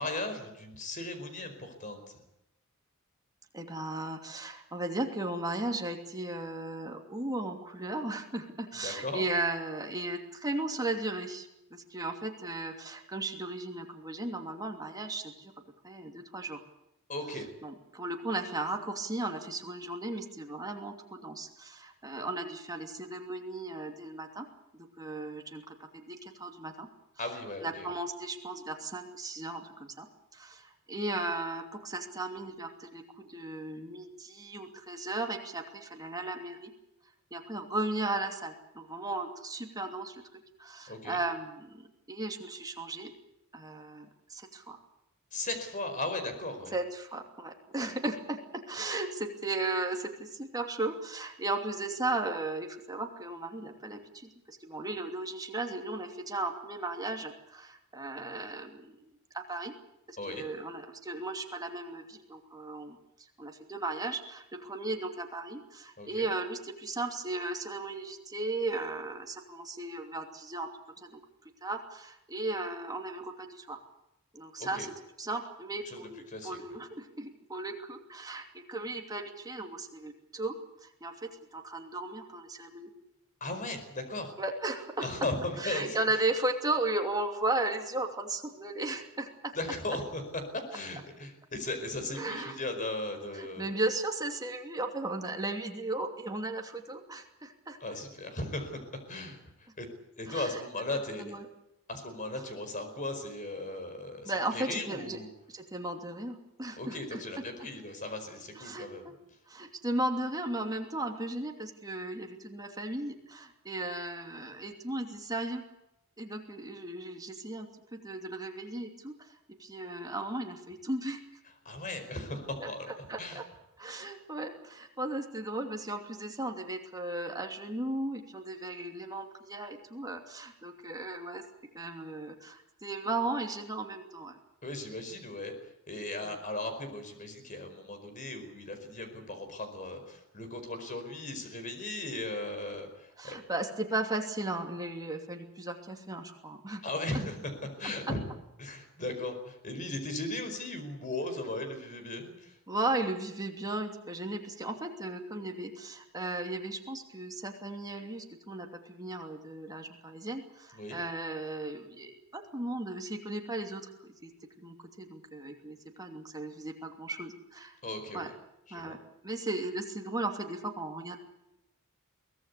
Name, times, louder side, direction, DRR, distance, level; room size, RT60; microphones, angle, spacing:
voice 1, 0.0-2.0 8.8-9.2 17.1-17.5 27.2-27.9 40.9-41.2 45.3-46.7 60.2-60.5 66.0-66.2 74.6-74.9 75.9-76.0 76.3-76.6 83.4-84.3 85.0-86.0 89.5-90.2 90.5-93.7 97.8-99.4 99.8-99.9 100.2-101.4 101.9-105.3 106.8-109.1 121.6-122.9 123.2-123.4 134.6-135.5 135.9-143.4 146.8-147.5 147.8-148.2 148.6-152.6 160.7-161.0 167.8-168.3 168.7-169.0, left 2 dB, 35° left, 7 dB, 5.0 m, -37 dB
voice 2, 3.5-15.5 15.8-16.6 17.6-24.5 24.7-26.9 27.6-30.1 30.3-36.7 37.3-41.8 42.1-43.1 43.5-44.8 46.7-48.4 48.7-59.7 60.1-63.0 63.4-70.7 71.0-71.2 71.6-73.8 74.3-74.9 75.2-82.9 84.4-85.1 85.6-89.5 92.2-92.6 93.3-97.8 100.3-100.6 100.9-101.5 104.2-105.2 105.5-107.2 107.6-107.7 108.5-108.9 109.5-115.6 116.2-119.3 119.6-121.2 122.6-122.7 123.1-123.4 123.8-131.4 131.7-134.4 136.2-136.4 143.2-146.8 147.1-147.3 147.8-148.1 152.7-164.3 164.6-167.8 168.1-168.3 168.7-171.2, right 2 dB, 20° right, 3 dB, 2.8 m, -36 dB
23.0 x 18.5 x 8.3 m, 0.85 s
head